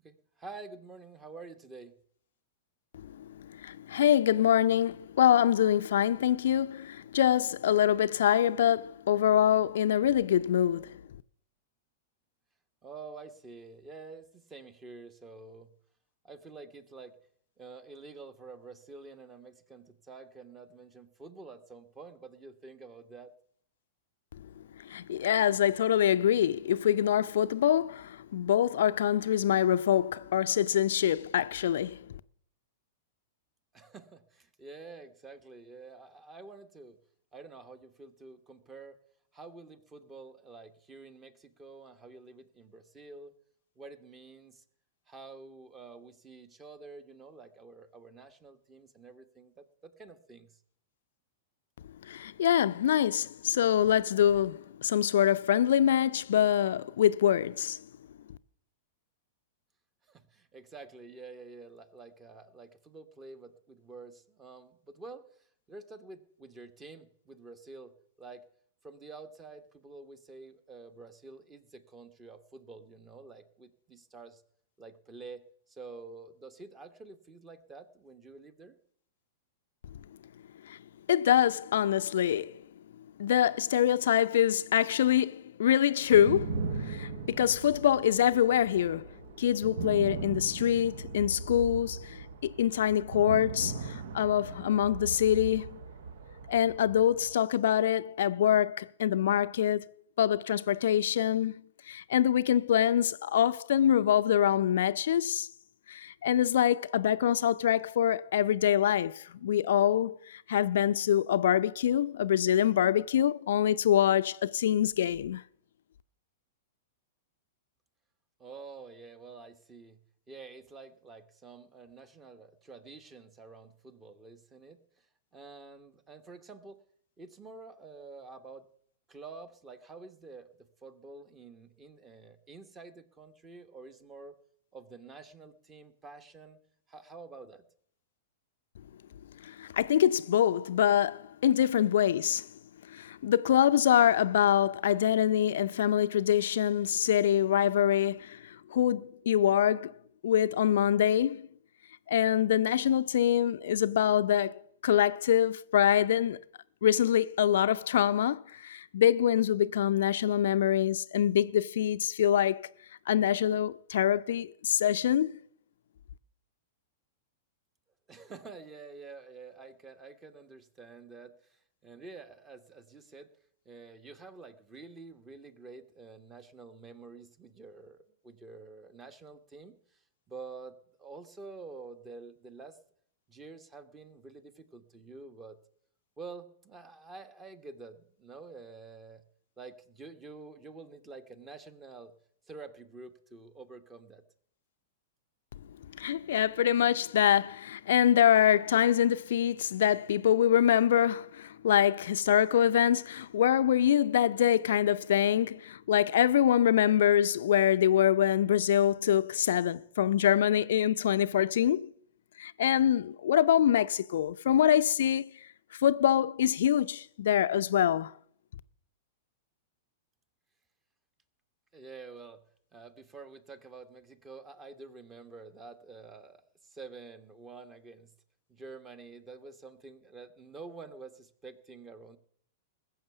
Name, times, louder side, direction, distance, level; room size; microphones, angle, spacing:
voice 1, 0.0-1.9 12.8-15.7 16.2-17.2 17.6-23.3 33.7-37.0 37.3-39.0 39.3-43.4 43.8-44.6 45.1-50.6 60.0-67.9 68.2-68.4 68.8-74.4 74.8-78.8 118.4-120.0 120.3-126.8 127.2-128.7 129.1-134.4 134.7-136.6 136.9-137.7 168.1-173.3 173.6-180.0 180.3-182.8 183.3-185.6 186.2-189.2 189.6-192.1 192.5-194.2 221.7-222.4 222.7-228.1 228.5-232.2, right 4 dB, 20° right, 1.3 m, -49 dB
voice 2, 3.0-11.0 24.9-32.1 52.1-57.8 80.7-80.8 81.1-82.5 83.2-89.1 89.4-95.8 96.5-99.9 100.2-101.6 101.9-105.5 105.9-115.4 139.4-142.5 142.9-149.9 150.2-151.5 152.1-156.4 156.8-162.7 163.1-165.4 196.0-211.9 212.4-215.3 215.8-218.1, left 10 dB, 60° left, 0.5 m, -25 dB
sound 1, 86.0-97.4, right 4 dB, 60° right, 1.0 m, -38 dB
20.0 x 7.0 x 7.0 m
figure-of-eight pair, 100°, 0 cm